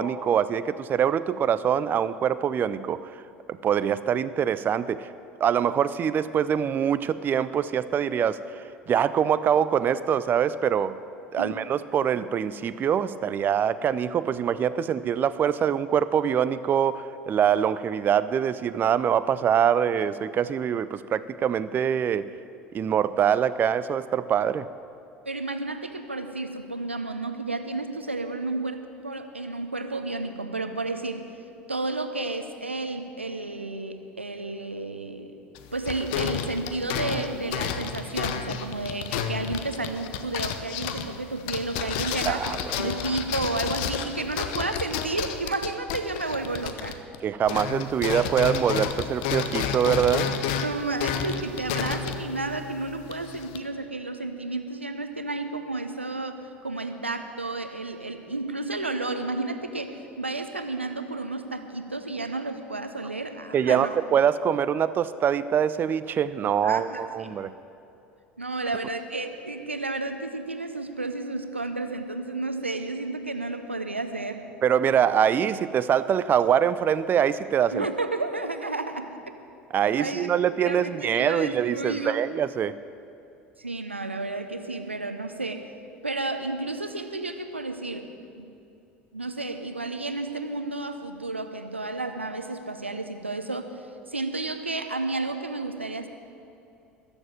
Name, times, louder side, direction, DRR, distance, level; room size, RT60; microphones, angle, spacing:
voice 1, 0.0-3.1 3.6-5.1 5.4-8.4 8.9-11.0 11.3-22.3 22.7-24.7 42.3-42.6 47.2-50.3 63.5-67.5 74.6-77.9 79.7-82.7, right 8 dB, 30° right, 14 dB, 0.4 m, -24 dB
voice 2, 25.3-31.3 31.7-35.3 35.7-42.5 42.8-47.0 50.6-64.0 66.6-67.4 68.4-74.4 77.7-79.1 80.0-80.3 80.6-82.2 83.6-85.7 86.0-88.1 88.4-88.5 89.1-93.7 94.1-96.1, right 2 dB, 90° right, 8 dB, 0.8 m, -32 dB
sound 1, 35.6-47.2 47.4-53.6, left 7 dB, 60° left, 0.8 m, -31 dB
13.5 x 7.1 x 9.1 m, 2.7 s
figure-of-eight pair, 70°, 6 cm